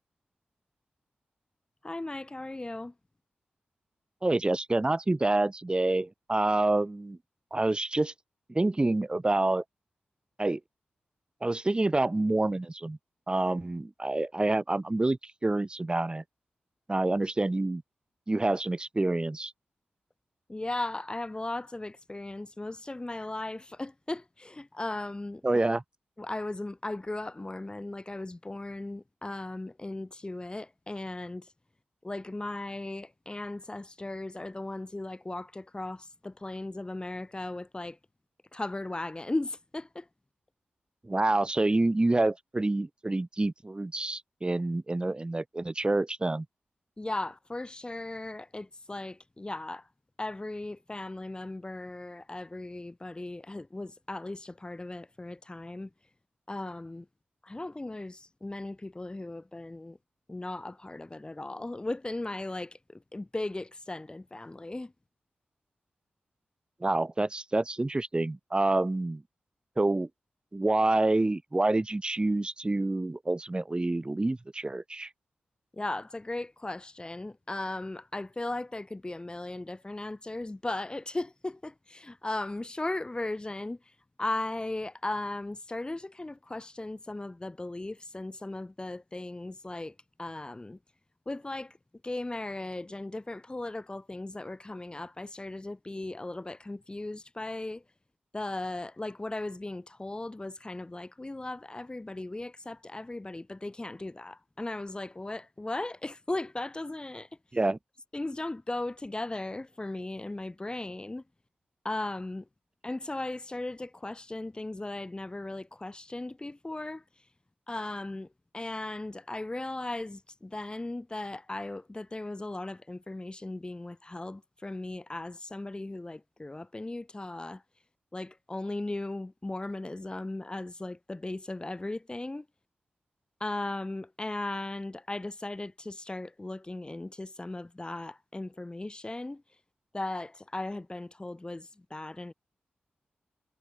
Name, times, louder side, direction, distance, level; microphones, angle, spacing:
voice 1, 1.8-2.9 20.5-25.6 26.2-31.5 32.0-38.0 38.5-40.1 47.0-49.9 50.2-55.9 56.5-57.1 57.4-60.0 60.3-64.9 75.7-83.8 84.2-90.8 91.3-91.8 92.0-97.8 98.3-107.3 108.1-111.2 111.8-112.5 112.8-117.0 117.7-118.3 118.5-127.6 128.1-132.5 133.4-139.4 139.9-142.3, left 2 dB, 25° left, 4.1 m, -37 dB
voice 2, 4.2-7.2 7.5-8.1 8.5-9.6 10.4-10.6 11.4-13.0 13.3-16.2 16.9-17.8 18.3-19.5 25.4-25.8 41.0-46.5 66.8-69.2 69.8-70.1 70.5-75.1 107.5-107.8, right 2 dB, 25° right, 2.2 m, -27 dB
cardioid pair, 55°, 4 cm